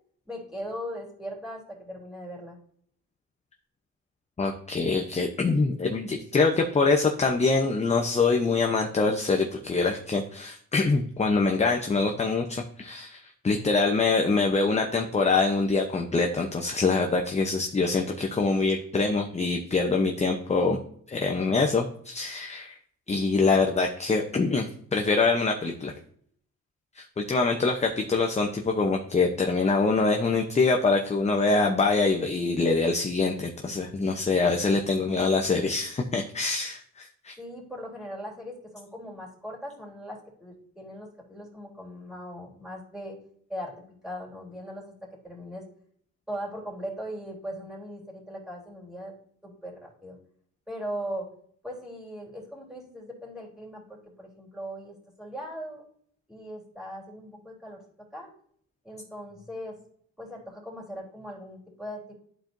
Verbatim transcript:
Me quedo despierta hasta que termine de verla. Okey, okey. Em, y creo que por eso también no soy muy amante de ver series, porque vieras que cuando me engancho, me gustan mucho, literal me me veo una temporada en un día completo. Entonces, la verdad que eso es yo siento que es como muy extremo y pierdo mi tiempo en eso. Y la verdad que prefiero verme una película. Últimamente los capítulos son tipo como que termina uno, es una intriga para que uno vea, vaya y, y le dé al siguiente. Entonces, no sé, a veces le tengo miedo a la serie. Sí, por lo general las series que son como más cortas son las que t tienen los capítulos como como más de quedarte picado, ¿no? Viéndolos hasta que termines toda por completo y, pues, una miniserie te la acabas en un día súper rápido. Pero, pues sí, es como tú dices, es depende del clima, porque, por ejemplo, hoy está soleado y está haciendo un poco de calorcito acá, entonces, pues, se antoja como hacer como algún tipo de actividad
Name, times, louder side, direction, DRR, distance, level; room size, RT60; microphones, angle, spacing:
voice 1, 0.3-2.6 27.3-27.6 37.4-43.2 43.5-45.6 46.3-49.1 49.4-50.2 50.7-51.3 51.6-55.8 56.3-57.8 58.1-58.3 58.8-59.8 60.2-62.1, equal, ahead, -3 dB, 3.3 m, -39 dB
voice 2, 4.4-20.8 21.1-22.8 23.1-24.7 24.9-25.9 26.9-37.3, left 3 dB, 20° left, 3 dB, 0.8 m, -24 dB
11.0 x 4.4 x 2.7 m, 0.62 s
cardioid pair, 90°, 30 cm